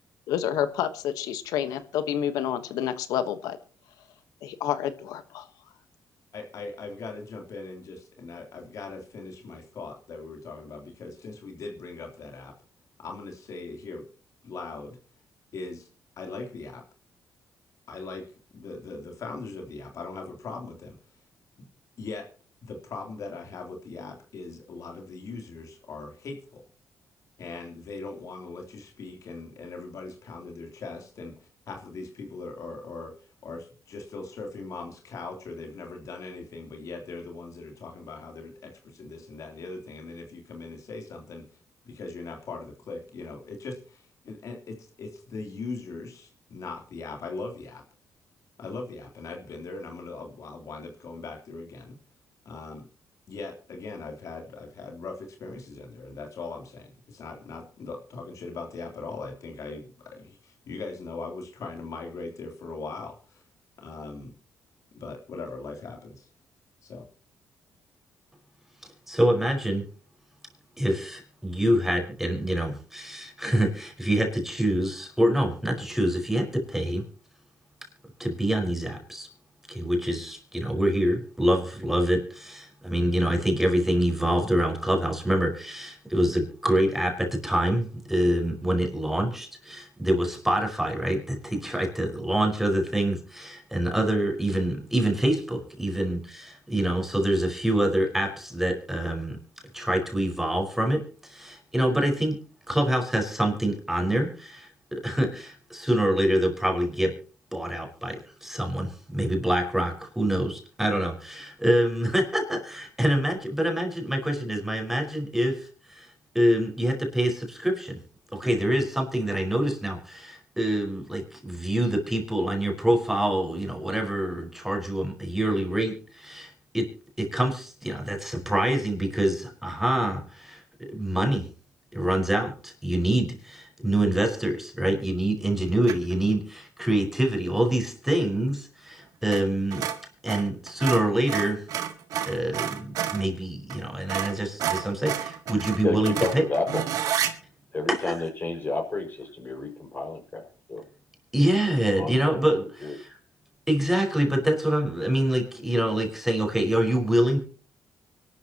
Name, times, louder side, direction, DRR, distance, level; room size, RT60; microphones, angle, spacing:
voice 1, 0.3-3.6 4.4-5.4, left 10 dB, 90° left, 12 dB, 1.3 m, -29 dB
voice 2, 6.3-12.5 13.0-14.0 14.4-15.0 15.5-15.9 16.2-16.8 17.9-18.2 18.5-21.0 21.6-21.7 22.0-22.3 22.6-26.6 27.4-33.1 33.4-41.4 41.8-47.8 48.6-52.0 52.4-52.9 53.3-63.4 63.8-64.3 64.9-66.3 66.8-67.1 95.9-96.1, left 3 dB, 65° left, 3 dB, 3.3 m, -40 dB
voice 3, 69.1-69.8 70.8-77.0 78.2-79.3 79.7-99.4 99.7-102.4 102.7-107.1 107.5-116.1 116.3-118.0 118.3-126.9 127.2-131.5 131.9-139.9 140.2-141.7 142.3-146.4 147.9-148.1 151.3-153.2 153.7-157.4, right 1 dB, 5° right, 2 dB, 4.8 m, -26 dB
sound 1, 135.8-136.2 139.3-139.5 139.7-143.3 143.7-143.8 144.1-147.3, right 9 dB, 75° right, 1.7 m, -30 dB
voice 4, 145.8-146.8 147.7-150.4 150.7-150.8 151.9-152.4 152.8-153.0, left 3 dB, 35° left, 4 dB, 5.5 m, -30 dB
24.5 x 12.5 x 2.9 m, 0.38 s
cardioid pair, 75°, 6 cm